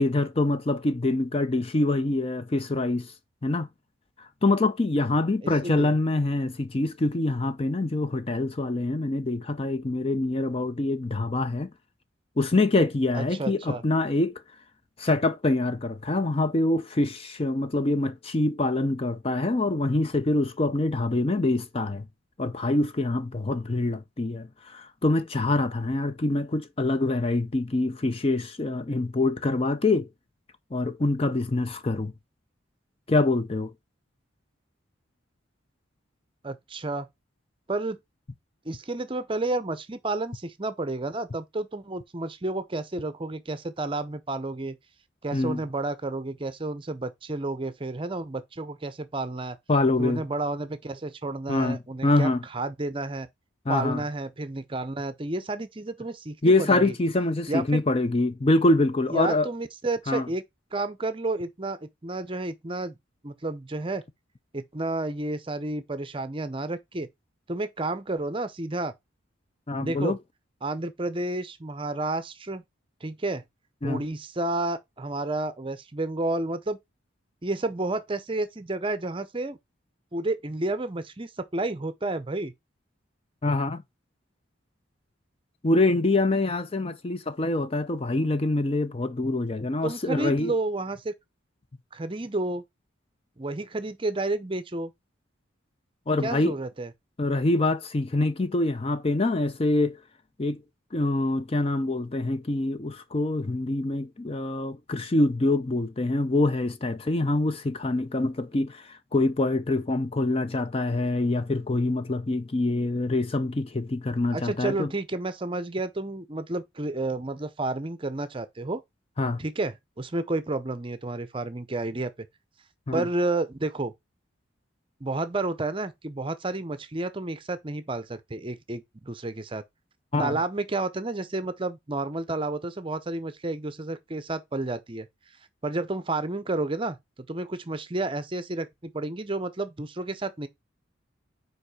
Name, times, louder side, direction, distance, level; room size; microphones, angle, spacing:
voice 1, 0.0-3.1 3.4-3.7 4.2-11.7 12.4-14.4 15.0-22.1 22.4-30.1 30.7-32.1 33.1-33.7 45.3-45.6 49.7-50.2 51.5-52.4 53.7-54.0 56.4-59.5 60.1-60.3 69.7-70.2 73.8-74.0 83.4-83.8 85.6-90.5 96.1-96.6 97.2-100.0 100.4-100.6 100.9-114.9 119.2-119.4 122.9-123.1 130.1-130.4, left 2 dB, 30° left, 0.5 m, -25 dB
voice 2, 5.4-6.0 13.1-13.8 36.4-37.1 37.7-38.0 38.7-44.8 45.2-49.6 50.0-53.3 53.7-56.9 57.5-57.8 59.1-60.4 60.7-62.9 63.2-64.0 64.5-67.1 67.5-68.9 69.8-70.2 70.6-72.6 73.0-73.4 73.8-76.8 77.4-79.6 80.1-82.5 89.8-91.1 91.9-92.6 93.4-94.9 96.2-96.9 114.3-118.8 119.4-122.1 122.9-123.9 125.0-129.6 130.2-135.1 135.6-137.0 137.3-140.5, right 2 dB, 25° right, 0.6 m, -31 dB
5.2 x 4.6 x 4.8 m
head